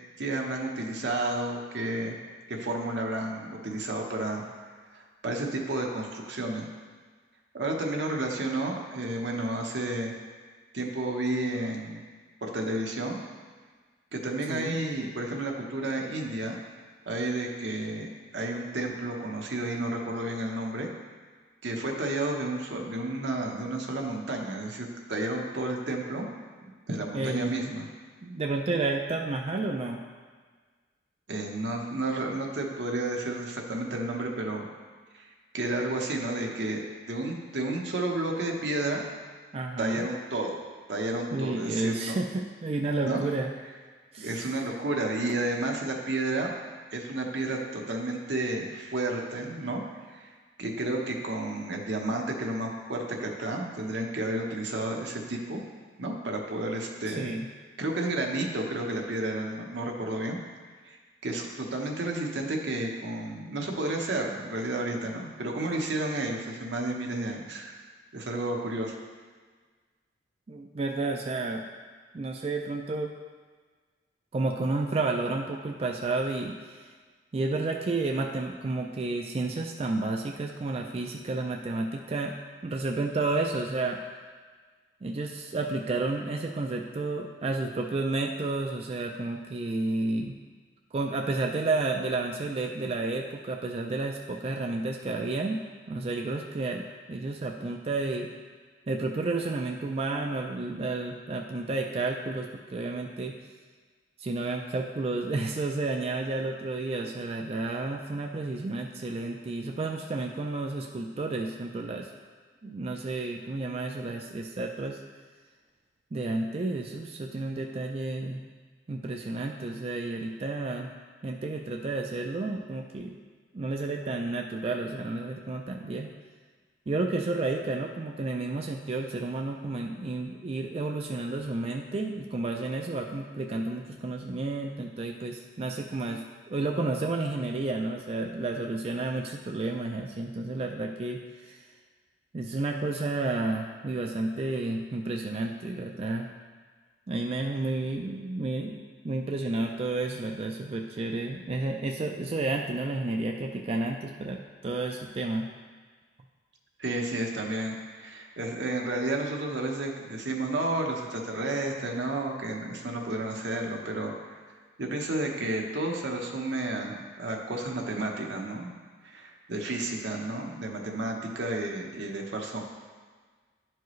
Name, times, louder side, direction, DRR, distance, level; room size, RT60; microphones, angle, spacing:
voice 1, 0.2-2.2 2.5-4.4 4.9-6.7 7.5-10.1 10.7-12.0 12.4-13.2 14.1-16.6 17.1-20.9 21.6-26.3 26.6-27.9 31.3-34.7 35.1-35.3 35.5-39.1 39.8-40.6 40.9-42.2 43.0-43.2 44.2-46.5 46.9-49.8 50.1-50.3 50.6-55.6 56.0-57.4 57.8-60.4 60.8-61.0 61.2-67.8 68.1-68.9 156.8-164.4 164.8-168.7 169.0-172.6, right 2 dB, 80° right, 1 dB, 1.0 m, -31 dB
voice 2, 27.1-27.7 28.2-30.0 39.5-40.1 41.3-43.5 44.1-44.5 57.1-57.5 70.5-71.6 72.1-73.1 74.3-76.9 77.3-82.4 82.6-84.0 85.0-90.4 90.9-98.3 98.9-103.4 104.2-112.1 112.6-115.0 116.1-118.4 118.9-120.9 121.2-123.2 123.5-126.1 126.9-141.7 142.3-146.3 147.1-155.5, right 2 dB, 35° right, 2 dB, 0.4 m, -31 dB
11.5 x 4.6 x 3.1 m, 1.5 s
head